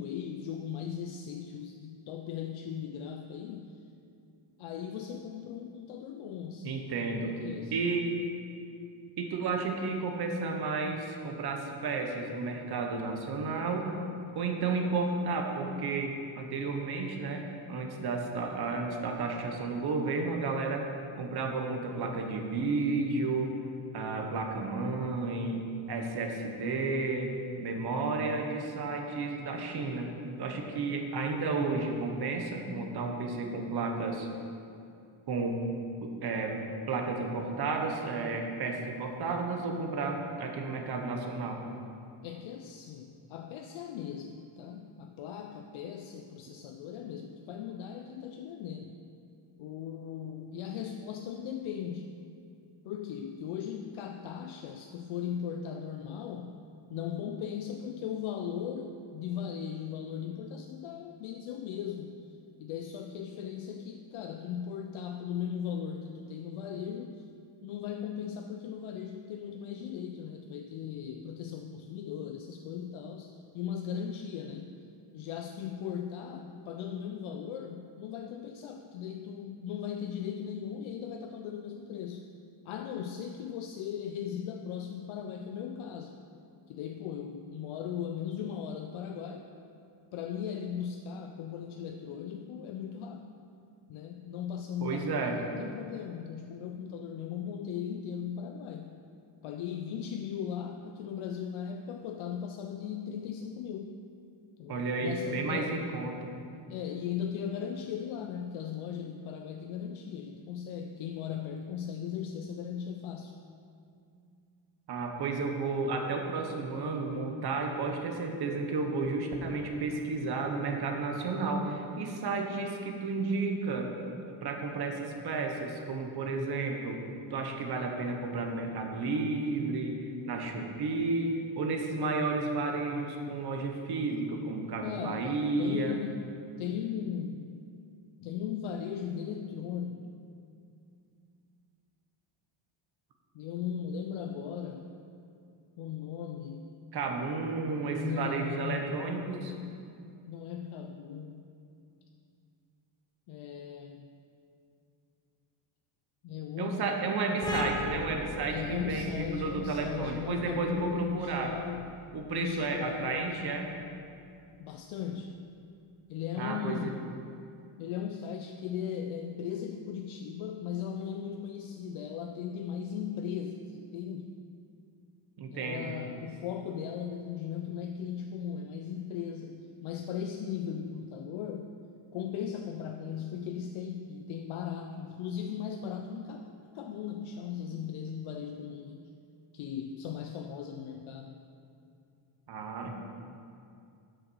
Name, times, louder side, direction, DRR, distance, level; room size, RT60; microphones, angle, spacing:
voice 1, 0.0-3.7 4.6-6.9 7.2-7.8 42.2-49.0 49.6-52.2 52.8-56.6 56.9-62.2 62.6-67.2 67.6-74.8 75.1-82.2 82.7-86.2 86.7-89.5 90.1-93.2 93.9-99.0 99.4-103.9 104.6-106.0 106.7-113.4 134.8-136.3 136.6-137.6 138.2-140.1 143.3-144.9 145.8-146.8 148.0-149.5 150.3-151.5 153.3-154.1 156.2-157.9 158.5-161.9 162.3-163.7 164.6-165.4 166.1-167.1 167.8-174.3 175.5-181.7 182.1-186.5 186.7-189.0 189.5-191.4, left 8 dB, 75° left, 4 dB, 0.6 m, -38 dB
voice 2, 6.6-7.3 7.7-8.1 9.2-13.9 14.3-20.9 21.2-23.5 23.9-27.3 27.6-30.1 30.4-34.3 35.3-35.6 36.0-36.6 36.9-41.6 94.8-95.4 104.7-106.3 114.9-123.9 124.4-127.0 127.3-135.9 146.9-149.5 156.6-161.5 162.1-163.7 166.4-166.9 175.4-175.9 192.5-193.0, right 3 dB, 50° right, 3 dB, 1.1 m, -32 dB
sound 1, 157.4-164.7, left 1 dB, 10° left, 0.7 m, -40 dB
7.8 x 6.2 x 6.2 m, 2.5 s
cardioid pair, 165°, 50 cm